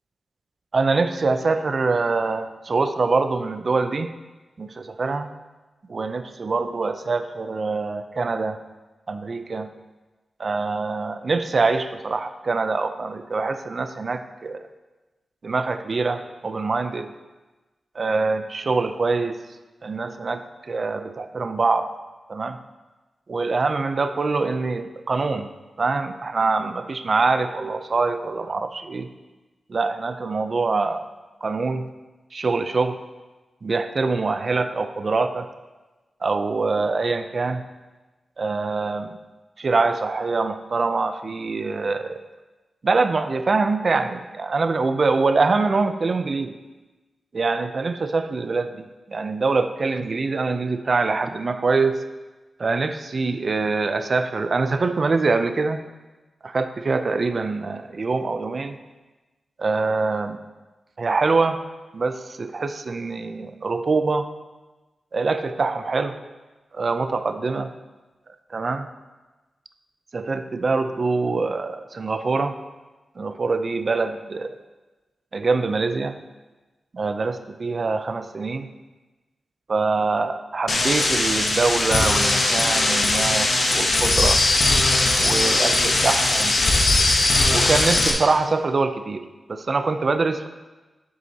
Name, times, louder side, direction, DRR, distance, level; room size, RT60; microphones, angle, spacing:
voice 1, 0.7-4.1 4.6-5.3 5.9-8.6 9.1-9.7 10.4-14.6 15.4-17.1 18.0-19.4 19.8-21.9 22.3-22.6 23.3-25.5 25.8-29.1 29.7-31.1 31.4-31.9 32.3-33.0 33.6-35.5 36.2-37.6 38.4-39.1 39.6-42.2 42.8-46.5 47.3-52.0 52.6-55.8 56.4-58.8 59.6-60.4 61.0-61.6 61.9-64.3 65.1-66.2 66.7-67.7 68.5-68.9 70.1-72.5 73.2-74.6 75.3-76.2 76.9-78.7 79.7-84.4 85.2-86.6 87.5-90.5, right 3 dB, 45° right, 9 dB, 0.5 m, -24 dB
sound 1, 80.7-88.1, left 2 dB, 60° left, 1.1 m, -20 dB
11.0 x 7.5 x 2.8 m, 1.2 s
wide cardioid pair, 140°, 0 cm